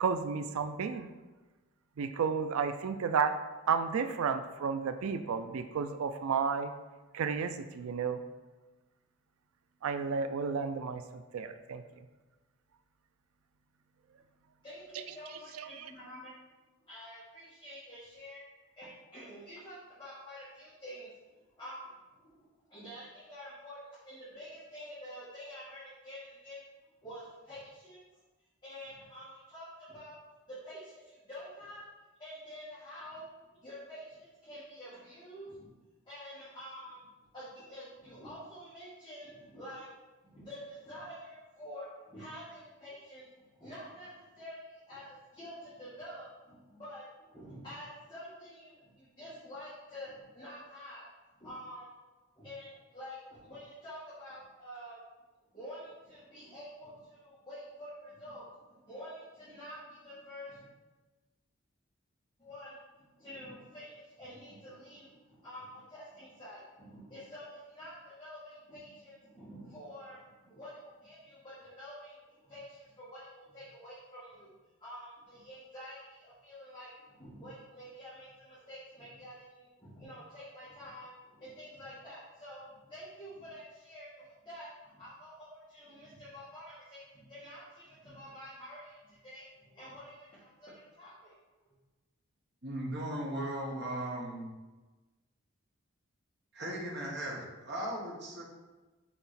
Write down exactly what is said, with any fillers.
cause me some pain, because I think that I'm different from the people because of my curiosity, you know. I la- will land myself there. Thank you. Thank you so much, Muhammad. I appreciate your share. And you talked about quite a few things um, that I think are important. And the biggest thing, the thing I heard again and again was patience. And um, you talked about the patience you don't have, and then how your patience can be abused. And um, ag- uh, you also mentioned like the desire for having patience, not necessarily as a skill to develop, but as something you you dislike to not have. Um, and like when you talk about uh, wanting to be able to wait for the results, wanting to not be the first one to finish and need to leave um, a testing site. It's so it's not developing patience for what it will give you, but developing patience for what it will take away from you. Um, the anxiety of feeling like, wait, maybe I made some mistakes, maybe I didn't, you know, take my time and things like that. So thank you for that share. And with that, I'll go over to Mister Vauban and say good night to you, Mister Vauban. How are you today? And what are your thoughts on our topic? Mm, doing well. Um, hating a habit. I would say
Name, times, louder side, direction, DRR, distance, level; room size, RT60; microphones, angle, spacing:
voice 1, 0.0-1.1 2.0-3.4 3.7-6.7 7.1-8.2 9.8-11.8 14.9-15.9, right 6 dB, 85° right, 9 dB, 0.4 m, -32 dB
voice 2, 14.6-16.3 16.9-18.4 18.8-21.1 21.6-21.9 22.3-22.4 22.7-26.6 27.0-28.0 28.6-30.2 30.5-31.8 32.2-33.3 33.6-35.7 36.0-37.1 37.3-39.9 40.2-44.1 44.3-51.1 51.4-51.9 52.3-55.0 55.5-60.7 62.4-74.5 74.8-91.3 91.6-91.8, equal, 20° left, -13 dB, 1.9 m, -48 dB
voice 3, 92.6-94.5 96.5-98.4, right 1 dB, 50° right, -2 dB, 1.3 m, -37 dB
5.9 x 3.9 x 4.2 m, 1.2 s
head